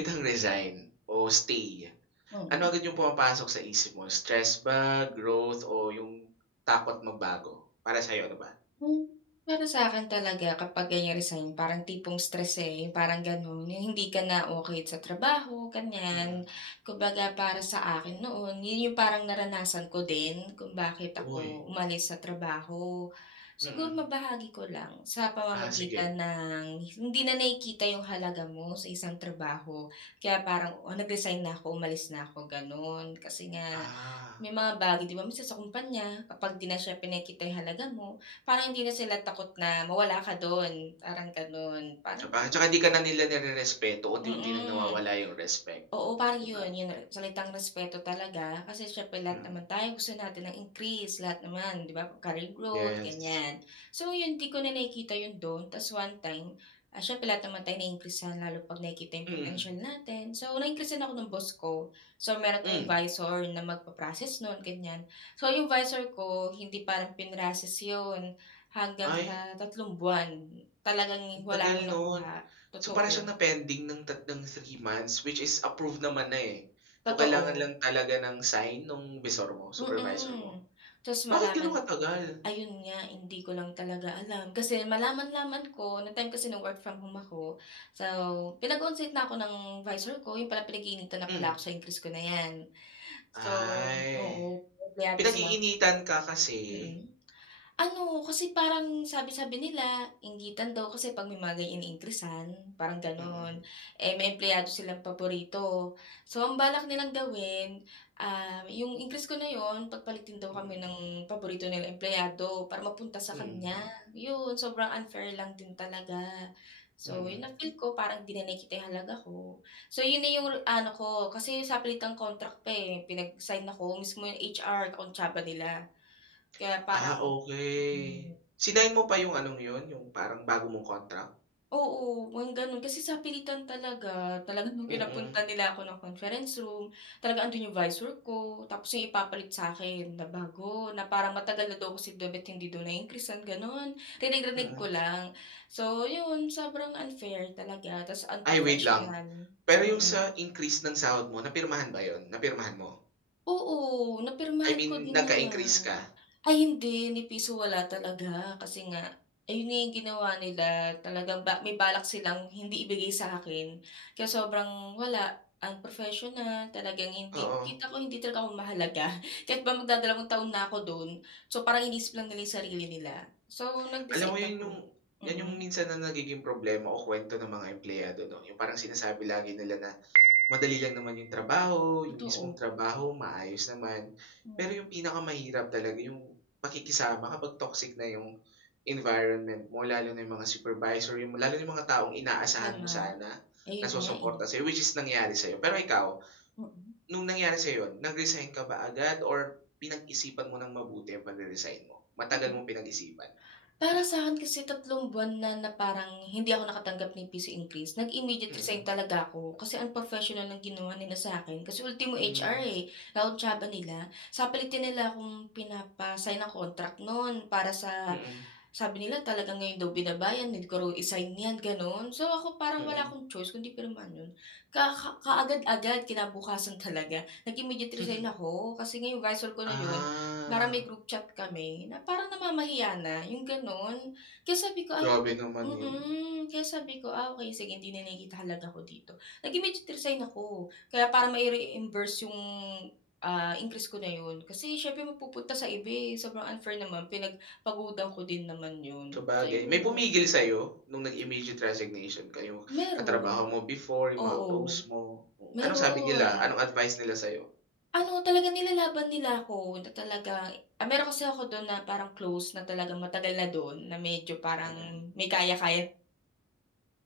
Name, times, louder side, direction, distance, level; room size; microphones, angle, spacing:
voice 1, 0.0-1.9 2.5-6.3 6.7-7.6 7.9-8.5 16.1-16.4 21.2-21.5 23.6-23.9 25.5-26.0 33.7-34.4 42.2-45.8 46.5-46.7 49.3-49.6 52.7-53.1 59.3-59.6 62.6-62.9 69.0-69.3 71.6-72.3 72.8-76.6 77.2-80.5 81.3-82.4 91.3-91.5 93.3-94.4 95.2-96.9 103.2-103.5 110.5-110.7 113.3-113.7 117.1-117.4 126.9-128.3 128.6-131.2 134.9-135.3 144.6-144.8 148.4-149.1 149.7-153.0 154.6-156.1 167.3-167.7 174.1-174.8 175.2-186.3 186.6-188.3 188.9-193.4 193.8-196.4 197.1-199.5 199.8-201.8 202.2-203.3 208.5-208.7 212.2-212.5 218.1-218.4 222.8-223.0 228.0-228.2 229.7-230.7 235.0-236.0 249.1-257.4 264.8-264.9, right 2 dB, 50° right, 0.7 m, -31 dB
voice 2, 8.8-9.1 9.5-21.1 21.3-42.6 44.2-45.3 45.9-72.4 72.9-73.2 77.1-77.6 79.8-81.7 82.4-95.5 96.7-127.4 127.9-128.3 131.7-149.3 149.8-150.1 153.5-156.0 156.4-159.1 159.5-165.3 165.6-174.3 174.6-174.8 175.2-175.6 182.2-182.5 184.4-184.6 192.6-193.1 193.7-194.4 196.6-196.9 202.5-202.6 203.4-235.1 235.6-242.9 243.2-250.1 252.7-253.5 254.2-254.8 255.5-256.5 257.9-265.8, left 3 dB, 25° left, 0.4 m, -34 dB
Piano, 180.2-181.2, right 12 dB, 70° right, 0.4 m, -24 dB
4.1 x 2.3 x 3.3 m
head